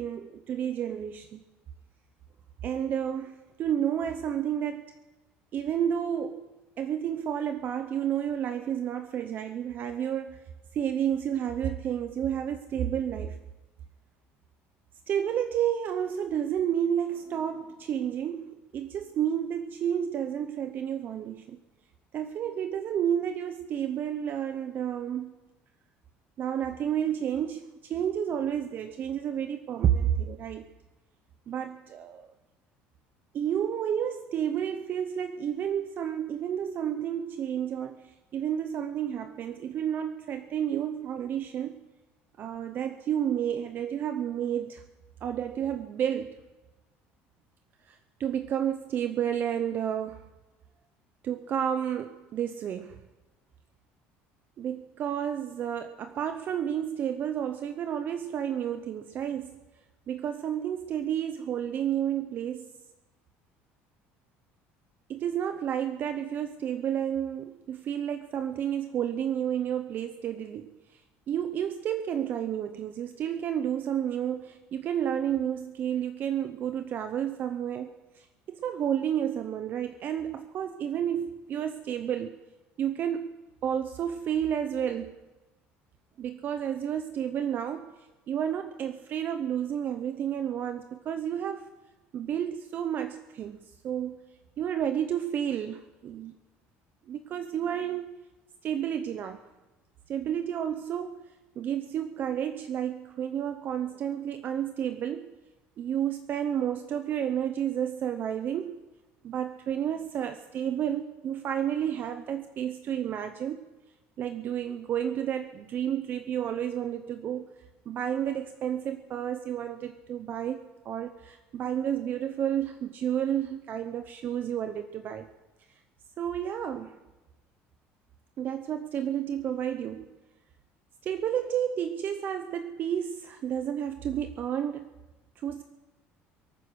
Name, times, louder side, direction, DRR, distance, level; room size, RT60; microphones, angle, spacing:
voice 1, 0.0-1.4 2.6-4.9 5.5-6.4 6.8-10.4 10.7-13.4 15.1-21.6 22.1-25.4 26.4-30.6 31.5-32.3 33.3-41.8 42.4-44.8 45.2-46.3 47.9-50.2 51.2-53.0 54.6-59.6 60.1-62.7 65.1-71.0 71.3-82.4 82.8-85.1 86.2-87.9 88.3-91.7 92.1-93.6 93.8-94.2 94.6-96.3 97.1-98.1 98.6-99.4 100.1-105.3 105.8-108.8 109.2-113.6 114.2-117.5 117.9-125.3 126.2-127.0 128.4-130.1 131.0-134.9 135.4-135.6, right 9 dB, 40° right, 9 dB, 0.7 m, -31 dB
23.0 x 9.3 x 6.4 m, 1.1 s
cardioid pair, 150°, 5 cm